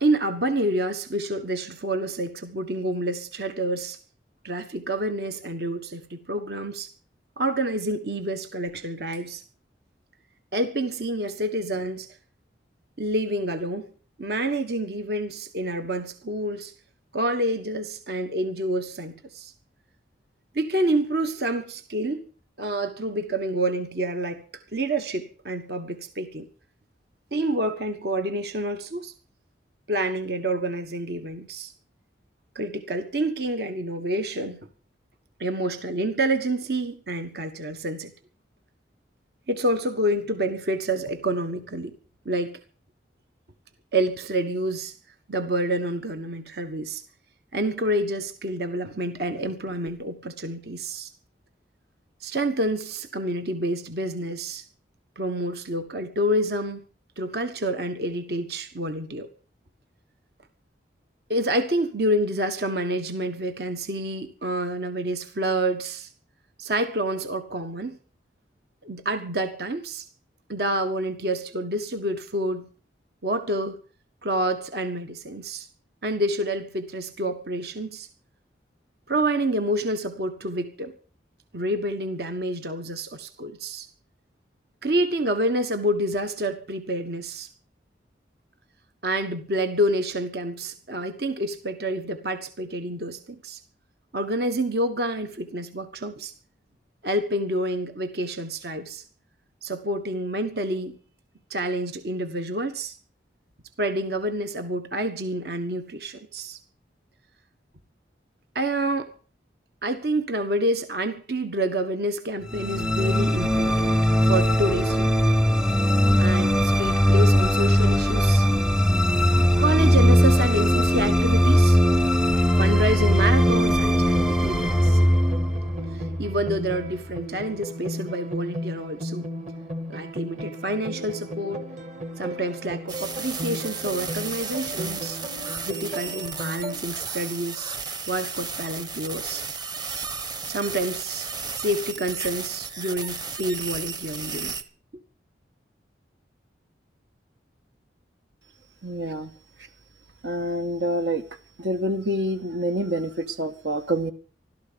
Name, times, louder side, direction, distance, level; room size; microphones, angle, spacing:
voice 1, 0.0-4.0 4.4-6.9 7.4-9.4 10.5-12.1 13.0-13.9 14.2-16.7 17.1-19.5 20.5-22.2 22.6-24.5 24.7-26.5 27.3-29.1 29.9-31.7 32.5-34.7 35.4-38.1 39.5-41.9 42.2-42.6 43.9-44.9 45.3-47.0 47.5-51.1 52.2-54.6 55.2-56.8 57.2-59.3 61.3-66.1 66.6-68.0 68.8-70.0 70.5-72.7 73.2-73.8 74.2-75.7 76.0-78.1 79.1-80.9 81.5-83.9 84.8-87.5 89.0-93.6 94.1-96.3 97.0-99.0 99.6-101.0 101.5-102.9 103.8-106.6 108.5-109.1 109.8-113.9 114.3-115.1 116.2-118.5 119.6-121.8 122.6-125.0 125.9-129.3 129.9-131.6 132.2-135.2 135.7-137.7 138.1-139.4 140.5-144.5, right 1 dB, 60° right, 1.4 m, -28 dB
sound 1, 112.5-126.9, equal, 5° right, 0.7 m, -20 dB
sound 2, 123.0-136.8, equal, 40° right, 2.0 m, -35 dB
sound 3, 132.9-144.6, right 5 dB, 20° right, 1.1 m, -34 dB
voice 2, 148.8-149.3 150.2-151.2 151.6-154.1, right 1 dB, 75° right, 1.6 m, -27 dB
16.0 x 13.0 x 6.9 m
head